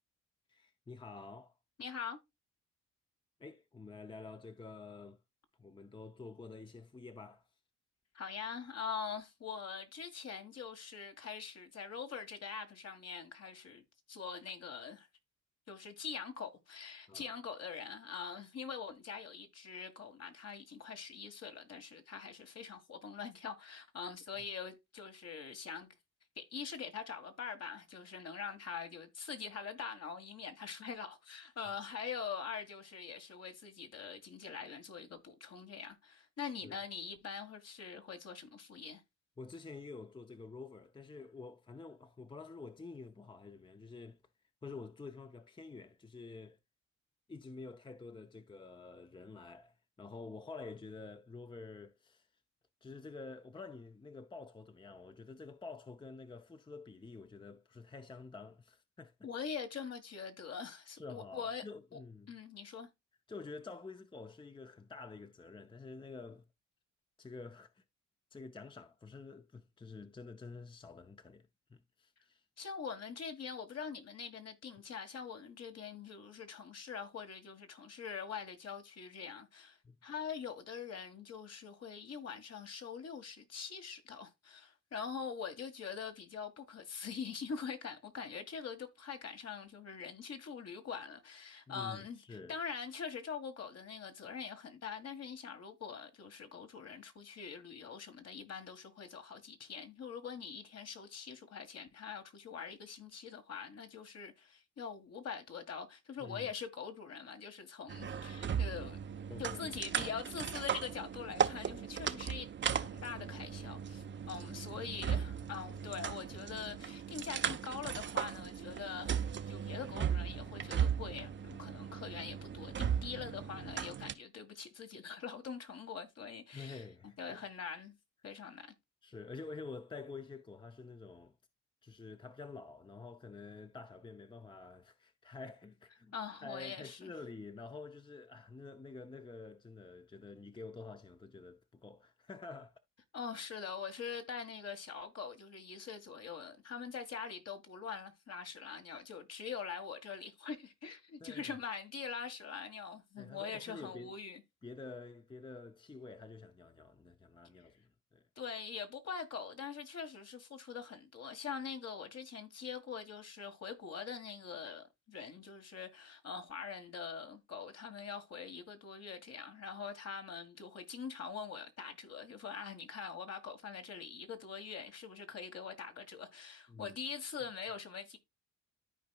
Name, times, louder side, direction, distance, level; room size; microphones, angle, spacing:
voice 1, 0.5-1.5 3.4-5.2 5.6-7.5 17.1-17.3 36.6-36.8 39.4-44.2 44.6-46.6 47.3-52.3 52.8-59.3 61.0-62.3 63.3-66.5 67.2-67.8 68.3-72.4 79.8-80.0 91.7-92.5 106.2-106.5 109.3-110.0 114.3-114.4 114.7-114.9 126.5-127.5 129.0-131.3 131.8-136.1 136.4-142.8 151.2-151.6 153.2-154.1 154.6-158.3 176.7-177.0, left 4 dB, 15° left, 0.7 m, -49 dB
voice 2, 1.8-2.2 8.1-15.1 15.7-26.0 26.4-39.0 59.2-61.6 61.9-62.0 62.3-62.9 72.6-109.0 109.4-128.0 128.2-128.7 136.1-137.1 143.1-154.4 158.4-178.2, left 6 dB, 55° left, 1.8 m, -44 dB
sound 1, 107.9-124.1, right 7 dB, 40° right, 0.8 m, -37 dB
13.5 x 4.6 x 2.3 m
cardioid pair, 90°, 30 cm